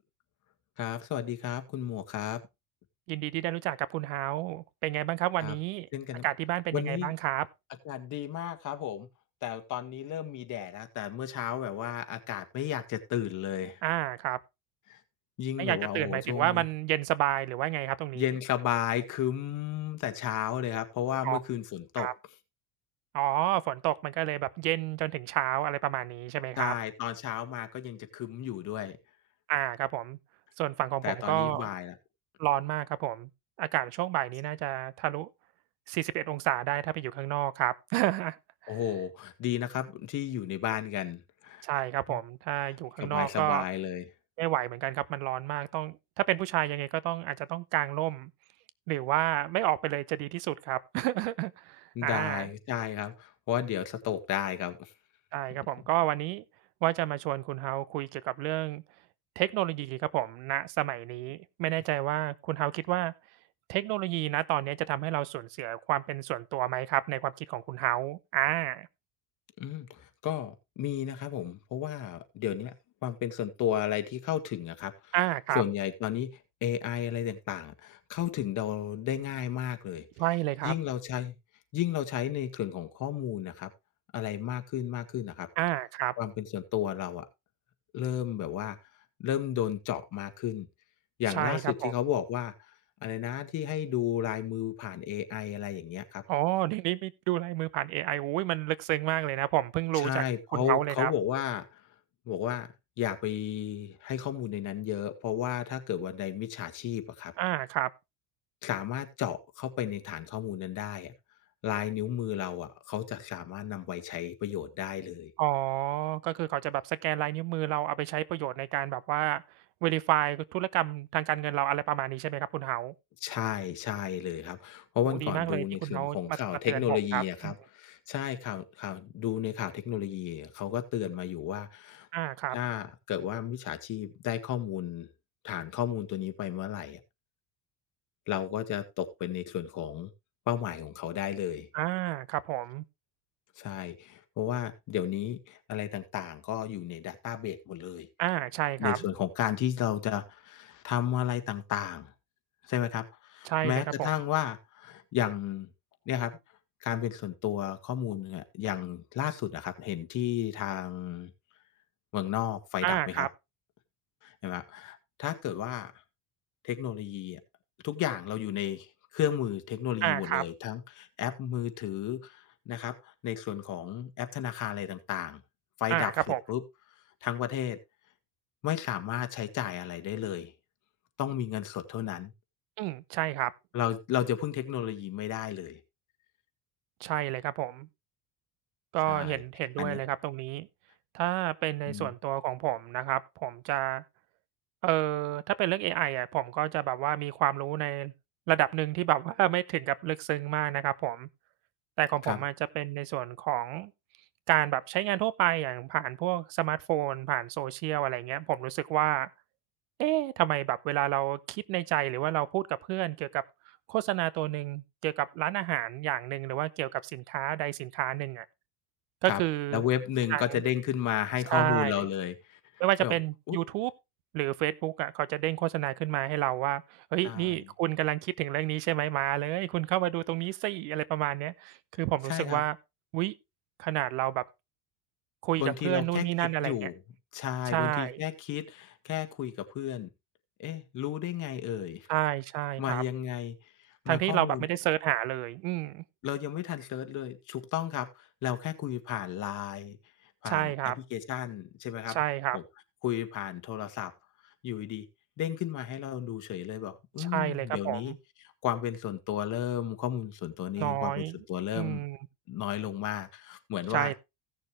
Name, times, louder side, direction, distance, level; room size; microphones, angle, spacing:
voice 1, 0.8-2.4 5.4-5.5 5.9-6.3 6.7-7.1 7.9-9.1 9.4-13.8 14.9-15.0 15.4-16.6 18.1-22.1 26.6-29.0 31.0-31.9 38.7-41.7 42.1-42.2 42.7-44.1 52.0-54.9 69.6-72.7 73.0-75.1 75.5-76.3 76.6-80.1 80.6-81.3 81.7-83.7 84.1-85.5 86.2-87.3 87.9-88.8 89.2-90.7 91.2-92.5 93.0-96.2 99.9-101.8 102.3-102.7 103.0-107.3 108.6-111.1 111.6-115.3 123.2-132.1 132.5-135.1 135.4-137.0 138.3-140.1 140.5-141.7 143.6-148.1 148.8-152.1 152.6-155.7 156.1-156.4 156.8-161.3 162.1-163.3 164.2-165.9 166.6-167.4 167.8-175.4 175.8-176.1 176.5-176.6 177.2-177.8 178.6-180.5 181.2-182.3 183.7-185.8 189.1-189.4 189.8-190.0 191.9-192.1 202.2-202.4 219.2-219.4 219.7-222.6 223.0-223.1 223.5-223.6 227.2-227.6 232.3-232.6 235.6-237.0 237.3-240.1 240.6-242.1 242.8-243.6 244.1-244.7 246.2-250.0 250.4-252.2 252.5-252.6 253.0-254.1 254.6-255.1 255.4-258.1 258.6-262.0 262.5-264.1, left 11 dB, 50° left, 1.7 m, -33 dB
voice 2, 3.1-5.9 6.2-7.5 13.8-14.4 15.6-18.2 21.2-21.4 22.0-22.1 23.1-26.7 29.5-30.2 30.6-31.7 32.4-33.3 33.6-35.3 35.9-38.4 38.6-38.8 41.6-43.6 44.4-48.3 48.9-52.5 55.3-56.4 56.8-58.8 59.4-63.1 63.7-68.9 75.1-75.6 80.2-80.7 85.6-86.1 91.3-91.9 96.3-100.2 100.5-101.1 107.4-107.9 115.4-119.4 119.8-122.9 125.0-126.4 126.7-127.5 132.1-132.6 141.7-142.8 148.2-149.0 153.5-154.1 162.8-163.3 170.0-170.4 175.9-176.4 182.8-183.5 187.0-187.9 188.9-190.7 191.1-194.0 194.8-198.1 198.5-201.3 202.0-203.9 204.5-209.3 210.0-213.4 213.9-218.4 219.2-219.8 220.3-220.6 221.5-222.1 222.8-223.9 224.3-226.8 227.1-232.7 233.1-233.4 233.8-234.4 235.4-236.9 237.7-238.2 242.1-243.0 244.1-246.0 250.5-250.9 252.1-252.6 257.2-258.2 260.8-261.4 261.7-262.2 263.9-264.1, right 16 dB, 85° right, 0.9 m, -30 dB
16.5 x 6.6 x 3.1 m
cardioid pair, 130°, 39 cm